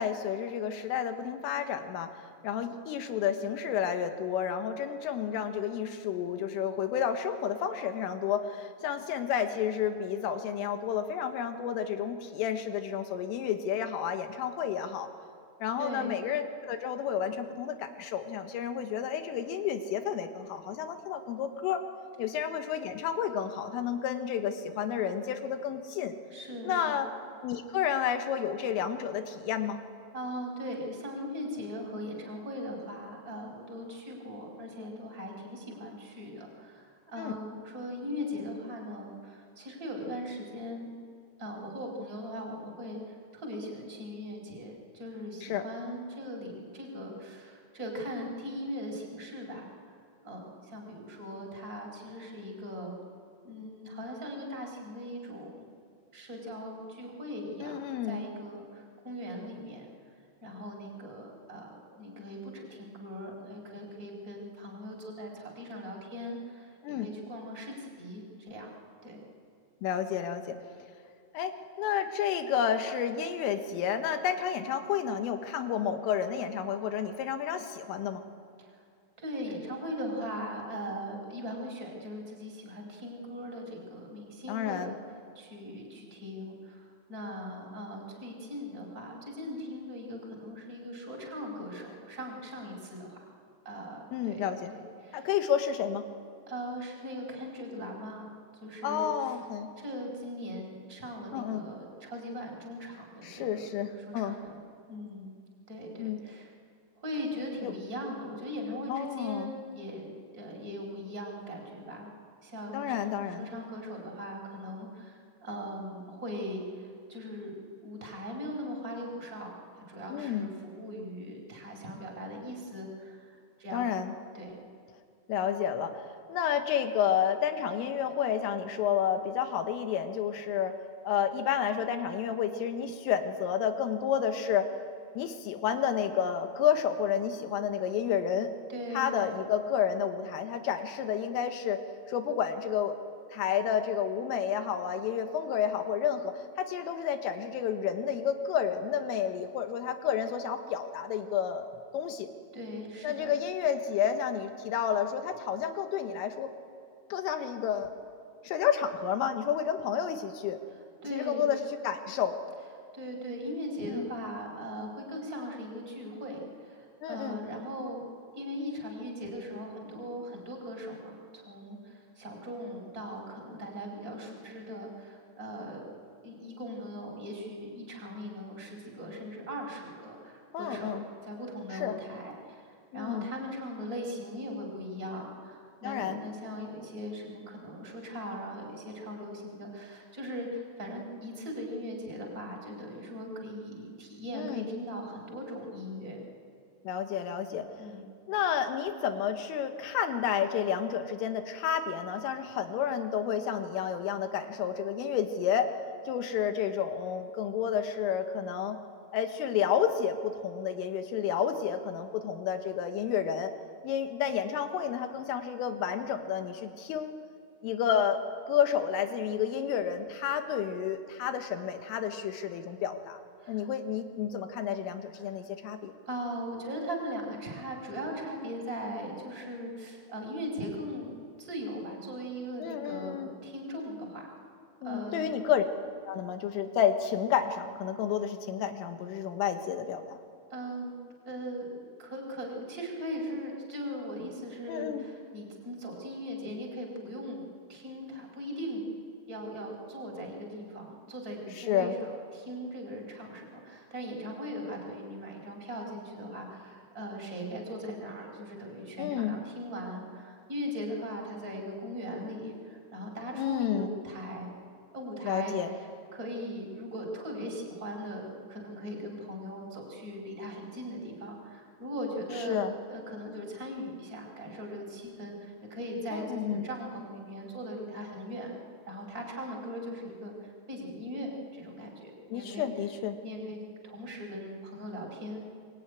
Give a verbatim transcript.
在随着这个时代的不停发展吧，然后艺术的形式越来越多，然后真正让这个艺术就是回归到生活的方式也非常多。像现在其实是比早些年要多了非常非常多的这种体验式的这种所谓音乐节也好啊，演唱会也好。然后呢，每个对。人去了之后都会有完全不同的感受。像有些人会觉得，哎，这个音乐节氛围更好，好像能听到更多歌儿；有些人会说演唱会更好，他能跟这个喜欢的人接触得更近。是是。那你个人来说有这两者的体验吗？呃，对，像音乐节和演唱会的话，呃，我都去过，而且都还挺喜欢去的。呃，嗯。说音乐节的话呢，其实有一段时间，呃，我和我朋友的话，我们会特别喜欢去音乐节，就是喜是。欢这个里这个这个看听音乐的形式吧。呃，像比如说它其实是一个，嗯，好像像一个大型的一种社交聚会一样，在一嗯嗯。个公园里面。然后那个呃，你可以不止听歌儿，也可以可以跟朋友坐在草地上聊天，也可以去嗯。逛逛市集，这样，对。了解了解。哎，那这个是音乐节，那单场演唱会呢？你有看过某个人的演唱会，或者你非常非常喜欢的吗？对，演唱会的话，呃，一般会选就是自己喜欢听歌儿的这个明当星的然。去去听。那，呃，最近的话，最近听的一个可能是一个说唱歌手，上上一次的话，呃，嗯，了解。对对。还可以说是谁吗？呃，是那个 Kendrick Lamar，就是哦，OK。这今年上了那嗯嗯。个超级碗中场的这个是是，说唱的。嗯。嗯，对对。嗯。会觉得挺不有一样的，我觉得演唱会之间哦。也呃，也有不一样的感觉吧。像当这种然当然。说唱歌手的话，可能，呃，会就是舞台没有那么花里胡哨，它主要是嗯。服务于他想表达的意思，这样子，当然。对。了解了。那这个单场音乐会像你说了，比较好的一点就是，呃，一般来说单场音乐会，其实你选择的更多的是你喜欢的那个歌手，或者你喜欢的那个音乐人，他的一对对。个个人的舞台，他展示的应该是说不管这个台的这个舞美也好啊，音乐风格也好，或者任何它其实都是在展示这个人的一个个人的魅力，或者说他个人所想要表达的一个东西。对，是的。那这个音乐节像你提到了说它好像更对你来说，更像是一个社交场合吗？你说会跟朋友一起去，其实更多的是对。去感受。对对，音乐节的嗯。话，呃，会更像是一个聚会。呃，嗯嗯。然后因为一场音乐节的时候很多很多歌手嘛，从小众到可能大家比较熟知的，呃，一一共能有也许一场里能有十几个甚至二十个歌嗯嗯。手在不同的是。舞台，然后他们嗯。唱的类型也会不一样。那当然。那像有一些什么可能说唱，然后有一些唱流行的，就是反正一次的音乐节的话，就等于说可以体验，可以听到嗯。很多种音乐。了解了解。嗯。那你怎么去看待这两者之间的差别呢？像是很多人都会像你一样有一样的感受，这个音乐节就是这种更多的是可能，哎，去了解不同的音乐，去了解可能不同的这个音乐人。音但演唱会呢，它更像是一个完整的，你去听一个歌手来自于一个音乐人，他对于他的审美，他的叙事的一种表达。那你会你你怎么看待这两者之间的一些差别？呃，我觉得他们两个差主要差别在就是，呃，音乐节更自由吧，作为一个嗯那个嗯嗯。听众的话。嗯，对于你个呃人是这样的吗？就是在情感上，可能更多的是情感上，不是这种外界的表达。嗯，呃，可可其实可以是就是我的意思是，嗯嗯。你你走进音乐节，你可以不用听它，不一定要要坐在一个地方，坐在一个座位上是。听这个人唱什么。但是演唱会的话，等于你买一张票进去的话，呃，谁该坐在哪儿，就是等于全场要嗯。听完。音乐节的话，它在一个公园里，然后搭出一个舞嗯。台，那舞台了解。可以如果特别喜欢的，可能可以跟朋友走去离他很近的地方。如果觉得，是。呃，可能就是参与一下，感受这个气氛，也可以在自己的帐嗯。篷里面坐得离他很远，然后他唱的歌儿就是一个背景音乐这种感觉，你的确也可以的确。你也可以同时跟朋友聊天。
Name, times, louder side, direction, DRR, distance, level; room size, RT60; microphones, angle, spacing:
voice 1, 0.0-15.1 15.6-21.8 22.2-26.2 26.6-27.1 27.4-29.8 37.2-37.4 45.4-45.6 57.6-58.2 66.8-67.1 69.8-70.6 71.3-78.2 84.5-85.0 94.1-94.7 95.1-96.1 98.8-99.7 101.3-101.7 103.2-104.4 106.0-106.2 107.6-107.7 108.9-109.5 112.7-113.5 120.1-120.5 123.7-124.2 125.3-130.8 131.0-134.7 135.2-138.5 139.0-141.8 142.1-143.0 143.3-152.3 153.0-156.5 157.1-157.9 158.4-160.6 161.1-162.4 163.9-164.1 167.0-167.4 180.5-181.1 181.8-182.0 182.9-183.3 185.8-186.2 194.3-194.7 196.9-197.7 198.3-205.7 206.1-208.8 209.1-213.5 213.8-217.2 217.6-218.2 218.5-223.2 223.5-225.9 232.6-233.3 234.8-235.6 236.1-240.2 244.7-245.0 251.6-251.9 259.0-259.4 263.3-263.9 265.3-265.8 272.5-272.8 276.1-276.7 282.3-283.2, left 9 dB, 85° left, 7 dB, 4.0 m, -30 dB
voice 2, 15.8-16.1 26.3-27.0 30.1-40.9 41.4-49.7 50.2-52.9 53.4-55.7 56.1-59.9 60.4-66.7 67.0-68.7 69.0-69.2 78.8-78.9 79.2-85.0 85.3-93.2 93.6-95.3 96.5-98.3 98.6-99.4 99.8-103.6 104.1-104.5 104.9-105.3 105.7-106.5 107.0-112.1 112.4-113.0 113.4-117.5 117.8-123.9 124.3-124.5 138.7-139.3 152.5-153.3 161.0-161.4 162.9-168.0 168.3-175.8 176.2-196.2 197.8-198.0 223.4-223.7 226.1-231.1 231.4-234.3 234.8-235.3 240.5-240.9 241.2-247.4 247.7-248.8 249.3-264.5 264.9-265.8 266.1-278.5 278.9-282.7 283.2-283.6 283.8-285.4, equal, 20° right, 0 dB, 4.4 m, -39 dB
23.5 x 21.5 x 9.7 m, 2.2 s
omnidirectional pair, 5.8 m